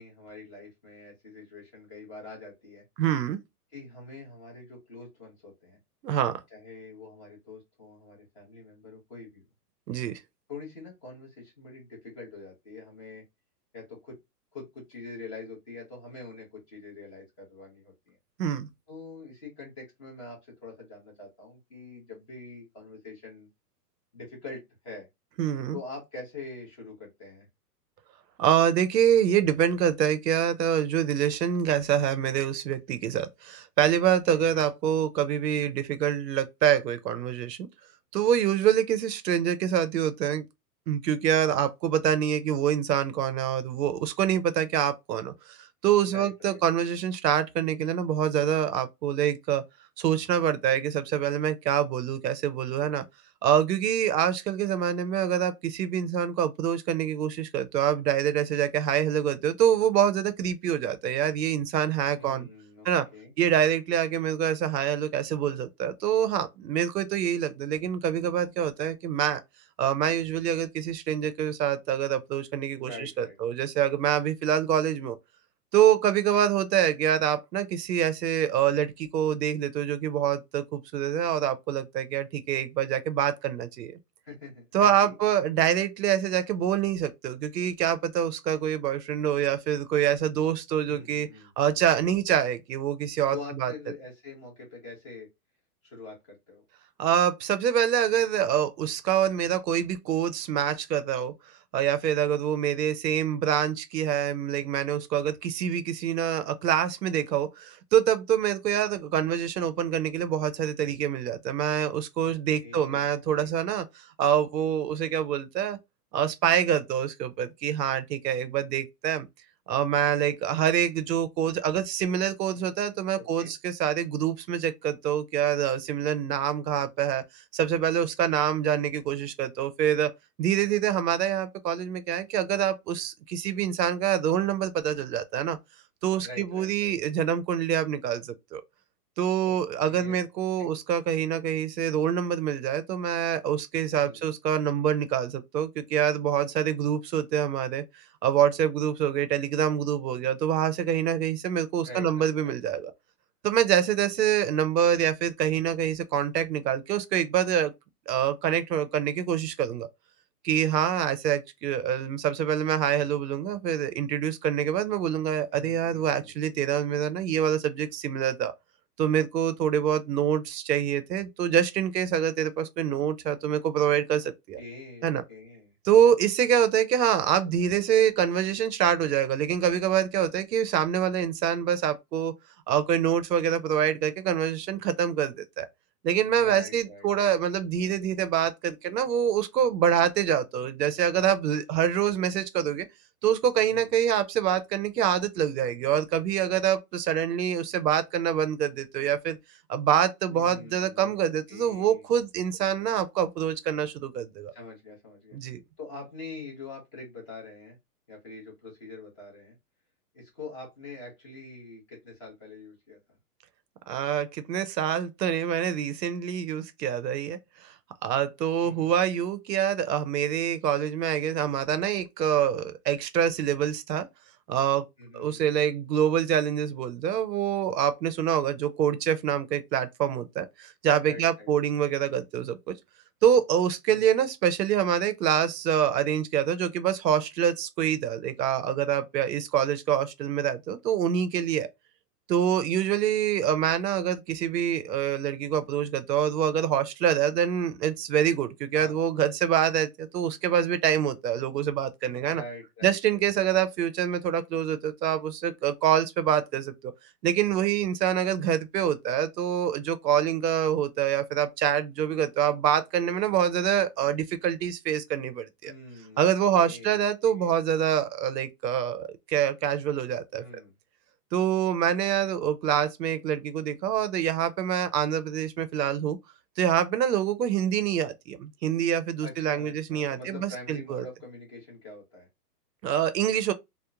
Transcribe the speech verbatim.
हमारी लाइफ में ऐसी सिचुएशन कई बार आ जाती है हुँ, कि हमें हमारे जो क्लोज़्ड वन्स होते हैं, हाँ, चाहे वो हमारे दोस्त हों, हमारे फैमिली मेंबर हो, कोई भी हो, जी, थोड़ी-सी ना कन्वर्सेशन बड़ी डिफ़िकल्ट हो जाती है। हमें या तो खुद खुद कुछ चीज़ें रियलाइज़ होती है या तो हमें उन्हें कुछ चीज़ें रियलाइज़ करवानी होती हैं। हुँ, तो इसी कॉन्टेक्स्ट में मैं आपसे थोड़ा-सा जानना चाहता हूँ कि जब भी कन्वर्सेशन डिफ़िकल्ट है, तो हुँ। आप कैसे शुरू करते हैं? अ, देखिए ये डिपेंड करता है क्या त जो रिलेशन कैसा है मेरे उस व्यक्ति के साथ। पहली बात अगर आपको कभी भी डिफ़िकल्ट लगता है कोई कन्वर्सेशन, तो वो यूजुअली किसी स्ट्रेंजर के साथ ही होता है। उम, क्योंकि यार आपको पता नहीं है कि वो इंसान कौन है और वो उसको नहीं पता कि आप कौन हो। तो उस राइट, वक़्त राइट। कन्वर्सेशन स्टार्ट करने के लिए ना बहुत ज़्यादा आपको लाइक सोचना पड़ता है कि सबसे पहले मैं क्या बोलूँ, कैसे बोलूँ, है ना? अ, क्योंकि आजकल के ज़माने में अगर आप किसी भी इंसान को अप्रोच करने की कोशिश करते हो, आप डायरेक्ट ऐसे जाके हाय हेलो करते हो, तो वो बहुत ज़्यादा क्रीपी हो जाता है, यार ये इंसान है कौन? हुँ, है ना? ओके। ये डायरेक्टली आके मेरे को ऐसा हाय हेलो कैसे बोल सकता है? तो हाँ, मेरे को तो यही लगता है, लेकिन कभी-कभार क्या होता है कि मैं अ, मैं यूजुअली अगर किसी स्ट्रेंजर के साथ अगर अप्रोच करने की कोशिश राइट, राइट। करता हूँ, जैसे अगर मैं अभी फ़िलहाल कॉलेज में हूँ, तो कभी-कभार होता है कि यार आप ना किसी ऐसे अ, लड़की को देख लेते हो जो कि बहुत खूबसूरत है और आपको लगता है कि यार ठीक है, एक बार जाके बात करना चाहिए। तो हाँ जी। आप डायरेक्टली ऐसे जाके बोल नहीं सकते हो क्योंकि क्या पता उसका कोई बॉयफ्रेंड हो या फिर कोई ऐसा दोस्त हो जो हुँ, कि हुँ, हुँ। अ, चा नहीं चाहे कि वो किसी और तो से आप बात फिर करे। ऐसे मौके पे कैसे शुरुआत करते हो? अ, सबसे पहले अगर अ, उसका और मेरा कोई भी कोर्स मैच कर रहा हो अ, या फिर अगर वो मेरे सेम ब्रांच की है, लाइक मैंने उसको अगर किसी भी किसी ना अ, क्लास में देखा हो, तो तब तो मेरे को यार कन्वर्सेशन ओपन करने के लिए बहुत सारे तरीके मिल जाते हैं। मैं उसको देखता हूँ, ओके, मैं ओके। थोड़ा-सा ना अ, वो उसे क्या बोलते हैं अ, स्पाई करता हूँ उसके ऊपर कि हाँ, ठीक है, एक बार देखते हैं। अ, मैं लाइक हर एक जो कोर्स अगर सिमिलर कोर्स होता है तो मैं ओके। कोर्स के सारे ग्रुप्स में चेक करता हूँ कि यार सिमिलर नाम कहाँ पे है। सबसे पहले उसका नाम जानने की कोशिश करता हूँ। फिर धीरे-धीरे हमारा यहाँ पे कॉलेज में क्या है कि अगर आप उस किसी भी इंसान का रोल नंबर पता चल जाता है ना, तो उसकी राइट, राइट, राइट। पूरी जन्म कुंडली आप निकाल सकते हो। तो अगर ओके, मेरे को ओके। उसका कहीं न कहीं से रोल नंबर मिल जाए तो मैं उसके हुँ, हिसाब हुँ। से उसका नंबर निकाल सकता हूँ क्योंकि यार बहुत सारे ग्रुप्स होते हैं हमारे अ, व्हाट्सएप ग्रुप्स हो गए, टेलीग्राम ग्रुप हो गया, तो वहाँ से कहीं न कहीं से मेरे को उसका राइट, नंबर राइट, भी मिल राइट। जाएगा। तो मैं जैसे-जैसे नंबर या फिर कहीं न कहीं से कॉन्टैक्ट निकाल के उसको एक बार अ अ, कनेक्ट करने की कोशिश करूँगा कि हाँ, ऐसे एक्च अ, सबसे पहले मैं हाय हेलो बोलूँगा, फिर इंट्रोड्यूस करने के बाद मैं बोलूँगा, "अरे यार, वो एक्चुअली तेरा और मेरा ना ये वाला सब्जेक्ट सिमिलर था, तो मेरे को थोड़े बहुत नोट्स चाहिए थे, तो जस्ट इन केस अगर तेरे पास कोई नोट्स है, तो मेरे को प्रोवाइड कर सकती है।" ओके, है ना? ओके। तो इससे क्या होता है कि हाँ, आप धीरे से कन्वर्सेशन स्टार्ट हो जाएगा, लेकिन कभी-कभार क्या होता है कि सामने वाला इंसान बस आपको अ, कोई नोट्स वगैरह प्रोवाइड करके कन्वर्सेशन खत्म कर देता है। लेकिन मैं वैसे राइट, ही राइट, थोड़ा राइट। मतलब धीरे-धीरे बात करके ना वो उसको बढ़ाते जाता हूँ। जैसे अगर आप र हर रोज़ मैसेज करोगे, तो उसको कहीं न हुँ। कहीं आपसे बात करने की आदत लग जाएगी और कभी अगर आप सडनली उससे बात करना बंद कर देते हो या फिर अ, बात बहुत ज़्यादा कम हुँ, कर देते हो, तो वो ओके। खुद इंसान ना आपको अप्रोच करना शुरू कर देगा। समझ गया, समझ गया। जी। तो आपने ये जो आप ट्रिक बता रहे हैं या फिर ये जो प्रोसीजर बता रहे हैं, इसको आपने एक्चुअली कितने साल पहले यूज़ किया था? अ, कितने साल तो नहीं, मैंने रिसेंटली यूज़ किया था ये। अ, तो हुँ, हुँ। हुआ यूँ कि यार अ, मेरे कॉलेज में आई गेस हमारा ना एक एक्स्ट्रा सिलेबस था। अ, हुँ, हुँ, हुँ। उसे लाइक ग्लोबल चैलेंजेस बोलते हैं। वो आपने सुना होगा, जो कोडचेफ नाम का एक प्लेटफ़ॉर्म होता है, जहाँ पे कि राइट, आप राइट। कोडिंग वगैरह करते हो सब कुछ। तो अ, उसके लिए ना स्पेशली हमारे क्लास अरेंज किया था जो कि बस हॉस्टलर्स को ही था। लाइक अ, अगर आप इस कॉलेज का हॉस्टल में रहते हो तो उन्हीं के लिए है। तो यूजुअली अ, मैं ना अगर किसी भी अ, लड़की को अप्रोच करता हूँ और वो अगर हॉस्टलर है देन इट्स वेरी गुड, क्योंकि यार हाँ। वो घर से बाहर रहती है तो उसके पास भी टाइम होता है लोगों से बात करने का, है ना? Right, right, just in right. Case अगर आप फ्यूचर में थोड़ा क्लोज होते हो तो आप उससे क कॉल्स पे बात कर सकते हो। लेकिन वही इंसान अगर घर पे होता है तो जो कॉलिंग का होता है या फिर आप चैट जो भी करते हो, आप बात करने में ना बहुत ज़्यादा अ, डिफिकल्टीज़ फेस करनी पड़ती है। हुँ, अगर वो ओके, हॉस्टलर है तो ओके। बहुत ज़्यादा अ, लाइक अ, कै कैजुअल हो जाता है फिर। हुँ। तो मैंने यार अ, क्लास में एक लड़की को देखा और यहाँ पे मैं आंध्र प्रदेश में फ़िलहाल हूँ, तो यहाँ पे ना लोगों को हिंदी नहीं आती है। हिंदी या फिर दूसरी अच्छा, लैंग्वेजेज़ अच्छा, नहीं तो आती है, मतलब बस प्राइमरी तेलुगु मोड ऑफ आती है। कम्युनिकेशन क्या होता है? अ, इंग्लिश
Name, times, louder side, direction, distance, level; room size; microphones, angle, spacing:
voice 1, 0.0-2.8 3.7-5.8 6.5-9.4 10.5-13.2 13.7-14.2 14.5-18.2 18.9-23.5 24.1-25.1 25.7-27.5 34.3-34.7 46.0-46.9 62.2-63.3 72.8-73.3 84.2-85.2 90.9-91.5 93.3-95.3 95.8-96.6 112.6-113.6 122.5-122.7 123.2-123.5 136.2-137.0 139.4-139.5 139.9-140.2 140.6-140.7 143.9-144.2 151.8-152.6 153.7-154.1 165.5-166.6 174.6-175.7 186.3-187.4 193.7-193.9 200.3-201.1 201.5-202.0 204.5-205.4 205.8-207.8 208.1-209.6 210.1-213.2 218.6-218.9 225.0-225.6 231.0-231.5 233.9-234.1 248.7-249.0 252.2-253.2 265.6-266.3 266.5-267.5 270.4-270.7 279.2-282.3, left 3 dB, 20° left, 0.8 m, -44 dB
voice 2, 3.0-3.4 6.0-6.3 9.9-10.2 18.4-18.7 25.4-25.8 28.4-37.7 38.1-40.5 40.9-45.6 45.8-49.6 50.0-53.0 53.4-62.5 62.8-63.1 63.4-69.4 69.8-75.2 75.7-84.0 84.7-91.3 91.6-93.7 97.0-101.3 101.7-113.9 114.2-115.8 116.1-119.3 119.7-127.2 127.5-130.1 130.4-135.6 136.0-138.6 139.2-147.8 148.2-152.9 153.4-157.7 158.1-159.9 160.4-168.5 169.0-174.6 175.0-175.2 175.8-182.3 182.7-185.7 186.0-192.9 193.2-199.4 199.7-204.5 205.3-205.6 213.9-217.4 218.0-224.1 224.5-224.8 225.1-232.7 233.2-241.7 242.3-252.4 252.8-256.9 257.2-265.7 266.2-270.4 271.3-276.2 276.6-281.0 282.8-283.5, right 10 dB, 85° right, 0.6 m, -25 dB
2.9 x 2.0 x 2.2 m
hypercardioid pair, 165°, 48 cm